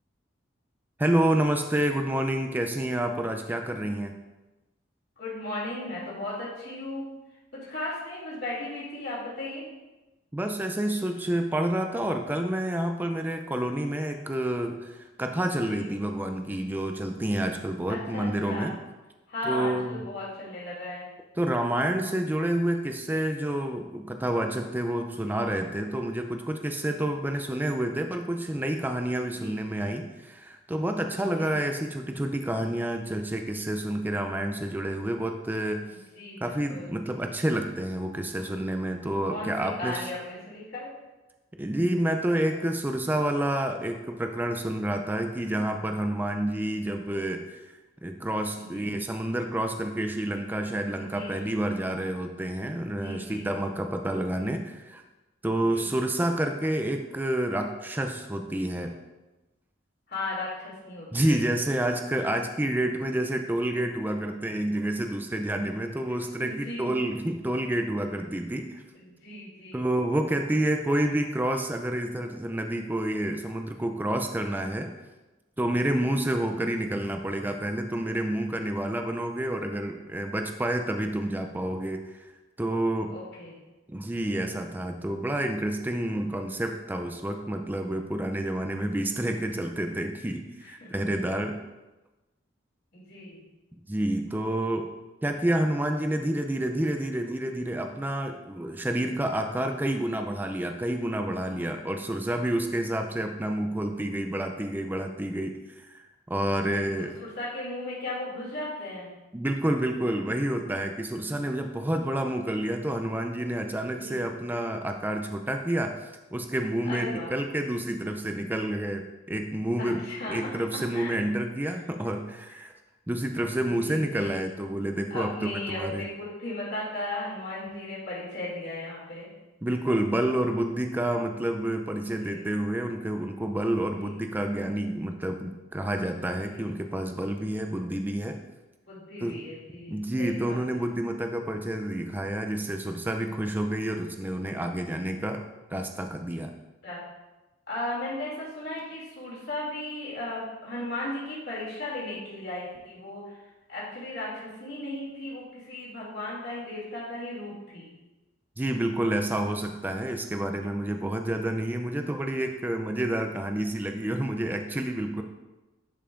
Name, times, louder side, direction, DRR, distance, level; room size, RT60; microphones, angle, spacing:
voice 1, 1.0-4.1 10.3-18.7 19.5-19.9 21.4-35.8 36.4-40.1 41.6-47.7 48.0-55.0 55.4-58.9 61.1-68.8 69.7-74.9 75.6-82.2 82.6-83.1 83.9-91.6 93.9-94.9 95.2-107.1 109.3-120.0 120.3-122.7 123.1-126.0 129.6-138.4 139.2-139.4 139.9-145.4 145.7-146.5 158.6-165.2, right 1 dB, 10° right, 5 dB, 0.4 m, -29 dB
voice 2, 5.2-7.0 7.5-9.6 15.5-15.9 17.9-18.7 19.3-21.1 25.2-25.5 29.4-29.9 31.3-31.6 35.9-37.0 39.3-40.9 48.6-48.9 51.0-51.4 53.0-53.6 55.6-55.9 60.1-61.4 61.8-61.9 63.0-63.1 66.4-66.9 68.9-69.8 76.0-76.1 83.1-83.6 88.8-89.2 90.6-90.9 92.9-93.4 106.6-109.1 113.9-114.2 116.8-117.3 119.8-121.1 123.6-124.4 125.1-129.3 132.0-132.5 134.0-134.2 136.5-136.7 138.9-140.8 146.8-147.0 147.7-157.9, left 1 dB, 60° left, -6 dB, 2.6 m, -36 dB
11.0 x 5.3 x 2.5 m, 1.1 s
head